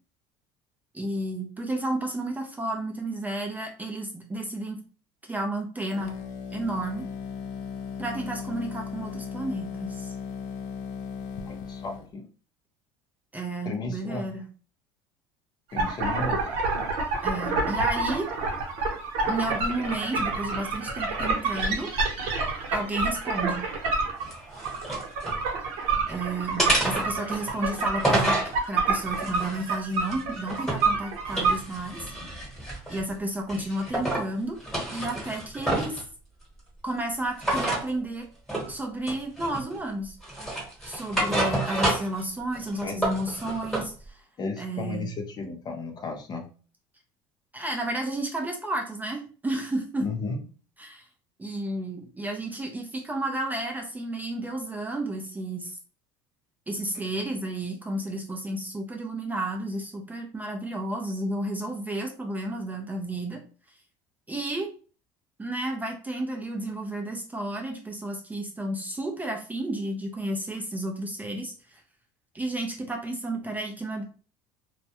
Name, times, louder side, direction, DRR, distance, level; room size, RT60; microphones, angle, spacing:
voice 1, 0.9-4.8 5.3-6.1 6.5-7.1 8.0-10.1 13.3-14.4 17.2-18.3 19.3-21.9 22.7-23.7 26.1-28.4 28.7-32.0 32.9-34.6 34.9-36.0 36.8-38.3 38.7-40.2 40.8-44.2 44.6-45.1 47.5-50.1 50.8-51.1 51.4-55.8 56.7-63.4 64.3-64.7 65.4-71.8 72.3-74.0, right 1 dB, 15° right, 2 dB, 0.4 m, -32 dB
sound 1, 5.9-12.1, left 6 dB, 80° left, 0.4 m, -37 dB
voice 2, 11.5-12.3 13.6-14.3 15.7-16.5 42.8-43.0 44.4-46.5 50.0-50.5, left 3 dB, 35° left, 4 dB, 0.6 m, -34 dB
Sound Effect, 15.8-31.5, right 3 dB, 70° right, 0.9 m, -28 dB
sound 2, 24.2-25.4 25.8-26.2 26.6-28.5 29.1-30.9 31.2-33.1 33.5-34.3 34.6-36.0 37.4-37.8 38.5-38.7 39.1-39.8 40.2-42.2 42.5-43.9, right 1 dB, 5° left, 1.1 m, -29 dB
2.2 x 2.1 x 2.8 m, 0.38 s
supercardioid pair, 115°, 12 cm